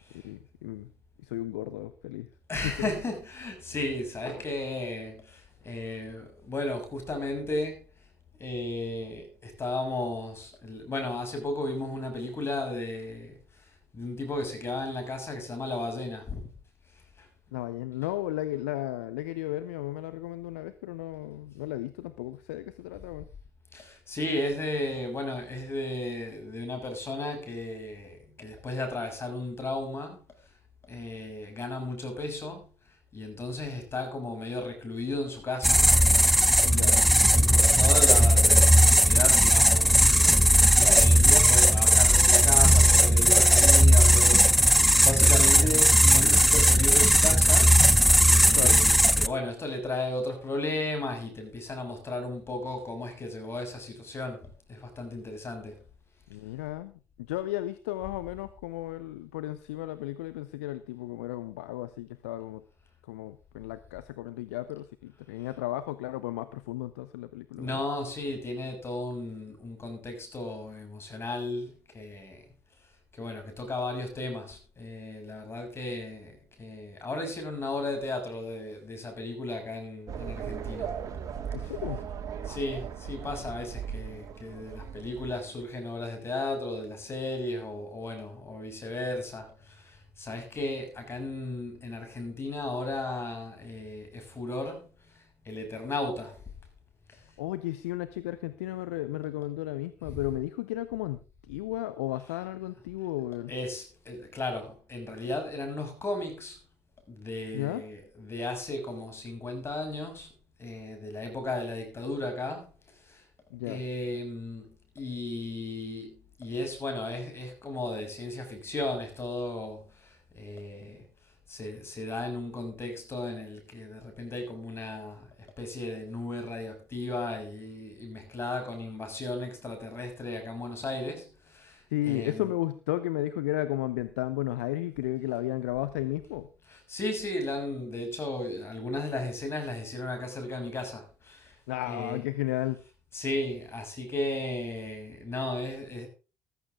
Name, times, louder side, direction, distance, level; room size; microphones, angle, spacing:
voice 1, 0.1-0.9 1.2-2.3 2.6-2.9 17.5-23.3 36.6-37.0 48.5-48.8 56.3-62.6 63.1-67.8 81.5-82.0 97.4-101.2 101.5-103.5 107.5-107.8 113.5-113.8 131.9-136.5 141.7-142.8, left 16 dB, 75° left, 0.7 m, -34 dB
voice 2, 2.5-7.8 8.4-16.5 16.9-17.3 23.7-30.2 30.9-32.7 33.1-35.9 36.6-47.8 48.5-55.8 65.4-65.5 67.6-72.4 73.1-80.9 82.4-96.4 97.1-97.3 103.5-106.6 107.1-110.3 110.6-113.2 113.6-121.0 121.5-125.3 125.6-132.5 136.7-141.6 141.9-142.2 143.1-146.1, left 2 dB, 35° left, 6.7 m, -35 dB
sound 1, 35.6-49.3, equal, ahead, 0.9 m, -18 dB
sound 2, 80.1-85.7, right 8 dB, 50° right, 1.9 m, -38 dB
15.0 x 13.5 x 3.6 m
figure-of-eight pair, 50°, 8 cm